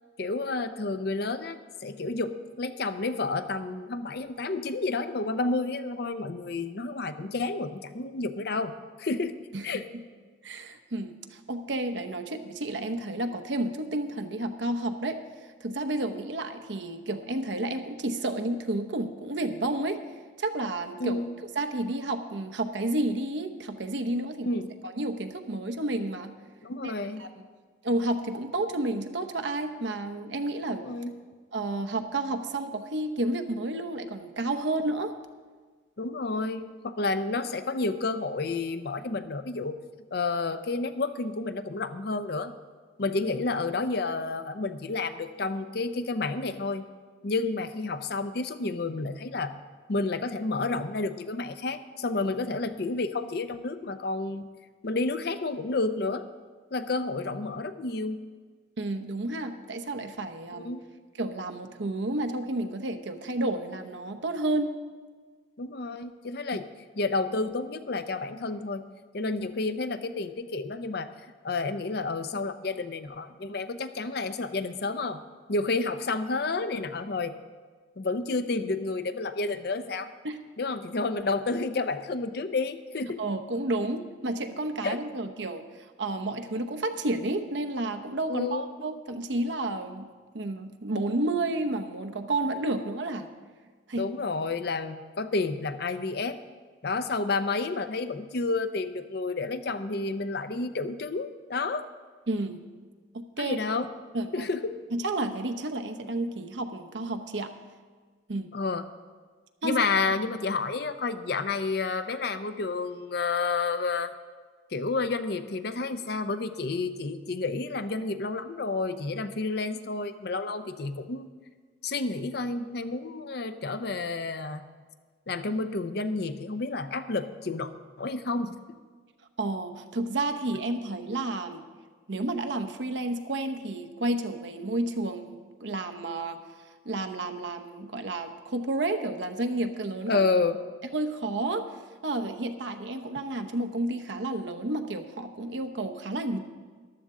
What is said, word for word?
Kiểu, ơ, thường người lớn á sẽ, kiểu, giục lấy chồng lấy vợ tầm hăm bảy, hăm tám, hăm chín gì đó, nhưng mà qua ba mươi á thôi mọi người nói hoài cũng chán rồi, cũng chẳng giục nữa đâu. Ừm, ô kê, đấy, nói chuyện với chị là em thấy là có thêm một chút tinh thần đi học cao học đấy. Thực ra bây giờ nghĩ lại thì, kiểu, em thấy là em cũng chỉ sợ những thứ cũng cũng viển vông ấy. Chắc là, kiểu, Ừm. thực ra thì đi học, ừm, học cái gì đi ấy, học cái gì đi nữa thì cũng sẽ Ừm. có nhiều kiến thức mới cho mình mà. Đúng Nên rồi. là ừ, học thì cũng tốt cho mình chứ tốt cho ai. Mà em nghĩ là, Đúng rồi. ờ, học cao học xong có khi kiếm việc mới lương lại còn cao hơn nữa. Đúng rồi, hoặc là nó sẽ có nhiều cơ hội mở cho mình nữa, ví dụ, ờ, cái networking của mình nó cũng rộng hơn nữa. Mình chỉ nghĩ là, ừ, đó giờ hả mình chỉ làm được trong cái cái cái mảng này thôi, nhưng mà khi học xong tiếp xúc nhiều người mình lại thấy là mình lại có thể mở rộng ra được nhiều cái mảng khác, xong rồi mình có thể là chuyển việc không chỉ ở trong nước mà còn mình đi nước khác luôn cũng được nữa, là cơ hội rộng mở rất nhiều. Ừm, đúng ha. Tại sao lại phải, ờm, Ừm. kiểu, làm một thứ mà trong khi mình có thể, kiểu, thay đổi làm nó tốt hơn? Đúng rồi, chị thấy là giờ đầu tư tốt nhất là cho bản thân thôi, cho nên nhiều khi em thấy là cái tiền tiết kiệm đó nhưng mà, ờ, em nghĩ là, ừ, sau lập gia đình này nọ, nhưng mà em có chắc chắn là em sẽ lập gia đình sớm hông? Nhiều khi học xong hết này nọ rồi, vẫn chưa tìm được người để mình lập gia đình nữa sao? Đúng hông? Thì thôi mình đầu tư cho bản thân mình trước đi. Ờ, cũng đúng. Mà chuyện con cái bây giờ, kiểu, ờ, mọi thứ nó cũng phát triển ấy, nên là cũng đâu có lo Ừm. đâu, thậm chí là, ừm, bốn mươi mà muốn có con vẫn được nữa là hay. Đúng rồi, làm có tiền làm I-V-F, đó, sau ba mấy mà thấy vẫn chưa tìm được người để lấy chồng thì mình lại đi trữ trứng, đó. Ừm, ô Có kê. gì đâu. Được rồi. Ừm, chắc là thế thì chắc là em sẽ đăng ký học cao học chị ạ. Ừm. Ờ. Ơ, Nhưng xong mà nhưng mà chị hỏi á coi dạo này, ờ, bé làm môi trường, ờ, ờ, kiểu, ơ, doanh nghiệp thì bé thấy sao? Bởi vì chị chị chị nghỉ làm doanh nghiệp lâu lắm rồi, chị chỉ làm freelance thôi, mà lâu lâu thì chị cũng suy nghĩ coi hay muốn, ơ, trở về, ờ, làm trong môi trường doanh nghiệp thì hông biết là áp lực chịu nổi hay không? Ờ, thực ra thì em thấy là nếu mà đã làm freelance quen thì quay trở về môi trường làm, ờ, làm làm làm, gọi là, corporate, kiểu, làm doanh nghiệp cỡ lớn ấy Ừ. sẽ hơi khó. Ờ, hiện tại thì em cũng đang làm cho một công ty khá là lớn mà, kiểu, họ cũng yêu cầu khá là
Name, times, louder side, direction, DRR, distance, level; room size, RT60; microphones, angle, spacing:
voice 1, 0.2-8.7 9.0-9.4 9.6-9.8 21.0-21.3 24.4-24.7 26.6-27.2 30.8-31.2 36.0-39.8 40.1-42.5 43.0-46.8 47.2-49.6 49.9-54.5 54.8-56.2 56.7-58.2 60.5-60.9 65.6-66.7 67.0-68.9 69.1-71.1 71.4-75.2 75.5-77.3 78.0-80.1 80.6-83.2 84.8-85.0 88.3-88.7 94.0-96.4 96.8-101.8 103.4-103.9 104.3-104.7 108.5-108.8 109.6-114.1 114.7-121.3 121.8-124.6 125.3-127.7 128.0-128.6 140.1-140.6, left 3 dB, 60° left, 10 dB, 0.6 m, -30 dB
voice 2, 10.4-15.2 15.6-20.0 20.4-21.2 21.6-26.3 26.8-26.9 27.2-27.3 27.8-30.9 31.5-35.1 58.8-60.7 61.2-64.8 80.2-80.4 83.2-85.6 86.0-90.1 90.3-93.3 93.9-94.1 102.3-102.6 103.1-103.6 104.1-104.5 104.9-107.5 108.3-108.5 109.6-109.9 129.4-131.6 132.1-136.4 136.8-140.2 140.9-141.6 142.0-146.4, right 2 dB, 70° right, 8 dB, 0.9 m, -31 dB
14.5 x 11.5 x 3.7 m, 1.5 s
head